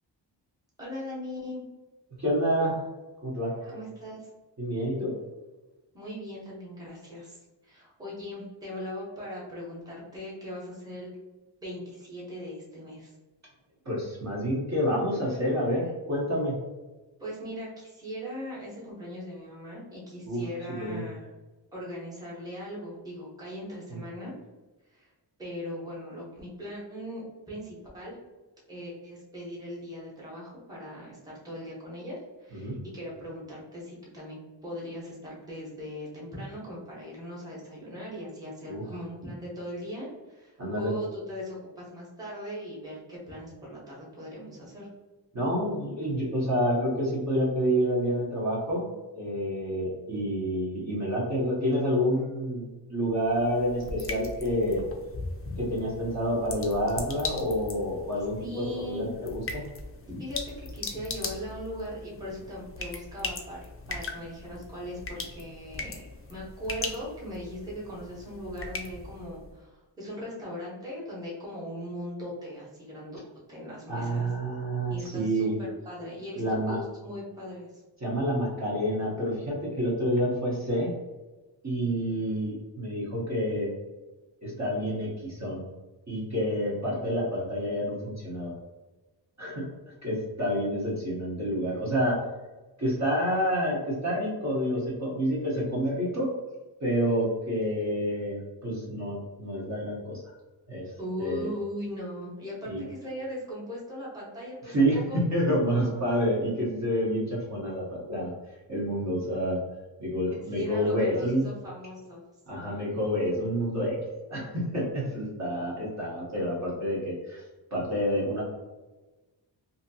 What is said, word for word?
Hola Dani, ¿Qué onda? ¿Cómo te va? ¿cómo estás? Bien, bien, ¿y tú? Muy bien también, gracias. Oye, te hablaba para preguntarte qué vas a hacer el veintisiete de este mes. Pues más bien, ¿qué vamos a hacer? A ver, cuéntame. Pues mira, quisiera, es el cumpleaños de mi mamá y Uf, súper bien. quisiera organizarle algo. Digo, cae entre semana, pero bueno, lo, mi plan principal eh, es pedir el día de trabajo para estar todo el día con ella. Ujú. Y quería preguntarte si tú también podrías estar desde temprano como para irnos a desayunar y así hacer como Uf, un plan de todo el día, ándale. o tú te desocupas más tarde y ver qué planes por la tarde podríamos hacer. No, y yo- o sea, creo que sí podría pedir el día de trabajo eh, y, y me late. ¿Tienes algún lugar en especial que, que tenías pensado para llevarla o, o algún tipo de comida Sí, que le guste? fíjate que quisiera llevarla a un lugar y por eso te, te buscaba para, para que me dijeras cuál es, porque me acuerdo que me dijiste que conoces un lugar donde hay como, es un restaurante donde hay como un mundote así grandote en las mesas Ah, y está sí, súper padre y he la visto ma- posts muy padres. se llama La Macarena, pero fíjate que el otro día fue C y me dijo que está bien equisón y que parte de la pantalla ya no funcionaba, que está bien decepcionante el lugar. O sea, que está, que está rico, digo, se co- dice que se come rico, pero que pues no, no es la gran cosa. Este, Uy, no. Y aparte sí, que se haya descompuesto la pantalla, pues ¿a sí, poco? es lo más No. padre y que sí se ve bien chafona la, pa- la, el mundo. O sea, digo, me Sí, era dijo, lo que güey, es los un, hizo famosos. ajá, me dijo, güey, es un mundo X. Eso está, está feo, aparte de que parte de una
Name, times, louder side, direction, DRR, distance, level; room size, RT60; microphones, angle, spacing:
voice 1, 0.8-1.6 3.7-4.3 5.9-11.1 11.6-13.1 17.2-21.3 21.7-24.3 24.9-25.1 25.4-28.2 28.7-44.9 58.4-59.1 60.1-73.2 73.5-74.3 74.9-75.5 75.8-77.7 101.0-105.2 105.6-106.1 110.5-112.2 112.6-112.8, equal, 10° right, -7 dB, 0.9 m, -39 dB
voice 2, 2.1-2.8 3.2-3.7 4.6-5.1 13.8-16.6 20.2-21.0 23.9-24.0 32.5-32.8 38.7-38.8 40.6-40.9 45.3-48.9 49.2-54.8 55.6-59.6 73.9-75.5 76.4-76.8 78.0-80.9 81.6-83.7 84.4-85.7 86.1-88.5 89.4-89.7 90.0-92.2 92.8-96.3 96.8-100.3 100.7-100.9 101.2-101.5 102.7-102.8 104.6-108.3 108.7-109.6 110.0-111.4 112.5-114.0 114.3-117.4 117.7-118.4, equal, 35° right, -6 dB, 0.9 m, -28 dB
sound 1, 53.1-69.5, left 3 dB, 30° left, 0.4 m, -39 dB
2.8 x 2.6 x 2.6 m, 1.2 s
wide cardioid pair, 165°, 45 cm